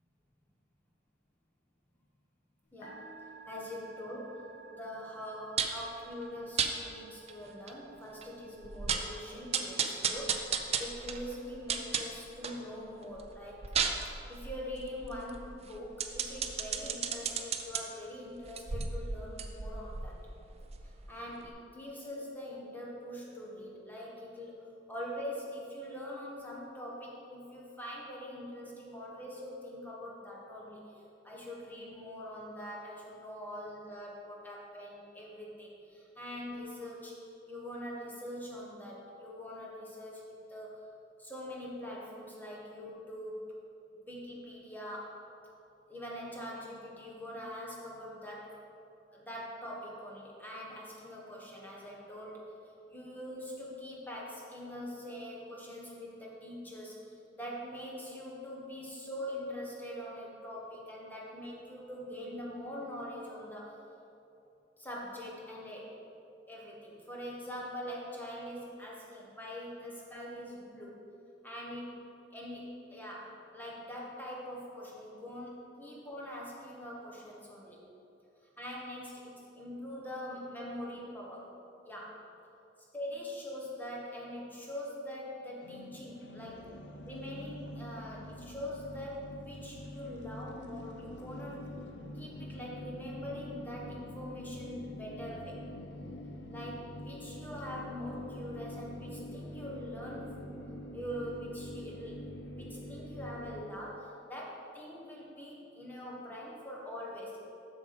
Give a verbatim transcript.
Yeah, as you told, the how, how curiosity leads to a learn. First, it is motivation to explore. The curiosity makes us to know more. Like if you're reading one book, if it's very interesting, you are very interested to learn more on that, and it gives us the inter push to read. Like it'll always, if you learn on some topic, if you find very interesting, always you think about that only. I should read more on that, I should know all that, what happened, everything. And research, you're gonna research on that, you're gonna research with the so many platforms like YouTube, Wikipedia, even a chat gpt, you're gonna ask about that that topic only and asking a question. As I told, you used to keep asking us say questions with the teachers, that makes you to be so interested on a topic, and that make you to gain the more knowledge on the subject and e- everything. For example, a child is asking why the sky is blue, and it and it- yeah, like that type of question, you go on keep on asking uh, questions only. And next, it's improve the memory power. Yeah, studies shows that, and it shows that the teaching, like remaining, uh, it shows that which you love more, you gonna keep it like remembering that information better way. Like which you have more curious, and which thing you learn, you which you, which thing you have a love, that thing will be in your brain for always.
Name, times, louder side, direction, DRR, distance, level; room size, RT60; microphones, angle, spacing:
Musical instrument, 2.6-17.4, right 4 dB, 45° left, 2.0 m, -57 dB
voice 1, 3.5-4.4 4.7-10.4 10.7-13.7 14.3-20.2 20.8-24.6 24.9-30.8 31.2-37.2 37.5-40.7 41.2-43.4 44.1-45.2 45.9-48.6 49.1-52.4 52.9-57.0 57.3-63.8 64.8-65.9 66.5-71.0 71.4-72.0 72.3-77.8 78.6-81.5 81.8-82.2 82.9-86.7 87.0-91.6 92.1-95.6 96.5-100.4 100.9-102.2 102.5-107.4, equal, 10° left, -4 dB, 1.3 m, -43 dB
sound 1, 5.6-5.9 6.6-6.7 7.3-7.4 7.7-7.8 8.2-8.3 8.6-9.1 9.5-12.6 13.0-17.8 18.4-21.1 21.4-21.5, right 6 dB, 35° right, 0.5 m, -34 dB
sound 2, 85.6-103.6, left 1 dB, 65° left, 0.7 m, -45 dB
7.2 x 6.4 x 5.1 m, 2.8 s
head